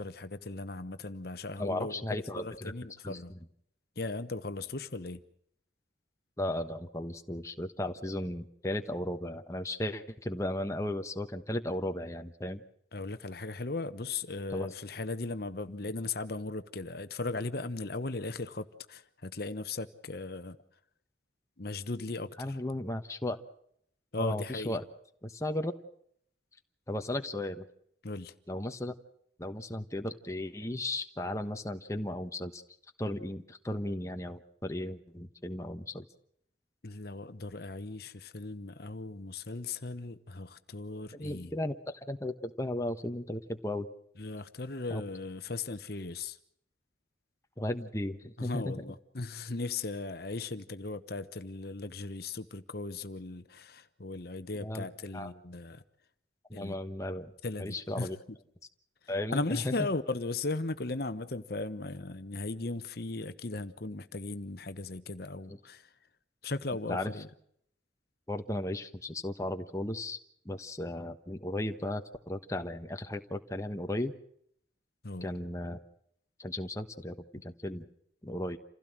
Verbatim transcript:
الحاجات اللي انا عامه بعشقها، انا ما ولو اعرفش جاي نهايته على اتفرج فكره، تاني كان اتفرج. سيزون. يا انت مخلصتوش ولا ايه؟ لا لا، ما خلصتوش، وقفت على سيزون تالت او رابع، انا مش فاكر بامانه قوي، بس هو كان تالت او رابع يعني، فاهم. اقول لك على حاجه حلوه، بص آه، في طبعا. الحاله دي لما ب- لان انا ساعات بمر بكده، اتفرج عليه بقى من الاول للاخر خبط. هتلاقي نفسك آه، مشدود ليه عارف اكتر. والله ما فيش وقت. اه اه ما دي فيش حقيقه. وقت، بس هجرب. طب اسالك سؤال. قول لي. لو مثلا لو مثلا تقدر تعيش في عالم مثلا فيلم او مسلسل، تختار ايه؟ تختار مين يعني، او تختار ايه من فيلم او مسلسل؟ لو اقدر اعيش في فيلم او مسلسل هختار يعني ايه؟ كده هنختار حاجه انت بتحبها بقى، وفيلم انت بتحبه قوي. آه، هختار او فاست اند فيوريوس. ودي. اه والله. نفسي اعيش التجربه بتاعت اللكجري سوبر كوز وال والايديا بتاعت ال انا ما- ما- الفيلا ماليش دي. في العربية، انا فاهم. ماليش فيها قوي برضه، بس احنا كلنا عامه فاهم يعني، هيجي يوم فيه اكيد هنكون محتاجين حاجه زي كده، او بشكل او انت باخر عارف، يعني. برضه انا ماليش في مسلسلات عربي خالص، بس آه، من قريب بقى اتفرجت على، يعني اخر حاجه اتفرجت عليها من قريب اه. كان آه، كانش مسلسل يا ربي، كان فيلم من قريب.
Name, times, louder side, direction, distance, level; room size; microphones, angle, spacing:
voice 1, 0.0-3.3 4.0-5.2 12.9-20.6 21.6-22.6 24.1-24.8 28.0-28.3 36.8-41.5 44.2-46.4 48.4-55.8 56.5-56.8 57.4-58.1 59.3-65.9 66.4-67.3 75.0-75.3, left 3 dB, 55° left, 1.1 m, -37 dB
voice 2, 1.6-2.7 3.0-3.4 6.4-12.6 14.5-14.7 22.4-23.4 24.2-24.8 25.2-25.7 26.9-27.6 28.5-28.9 29.4-32.6 33.0-36.0 41.1-43.9 44.9-45.0 47.6-48.7 54.6-54.9 55.1-55.3 56.5-57.3 57.6-58.2 59.1-59.7 65.5-65.6 66.9-67.1 68.3-70.2 70.4-74.1 75.2-75.8 76.4-77.2 77.4-77.9 78.2-78.6, left 1 dB, 15° left, 1.2 m, -35 dB
28.0 x 16.0 x 7.7 m
head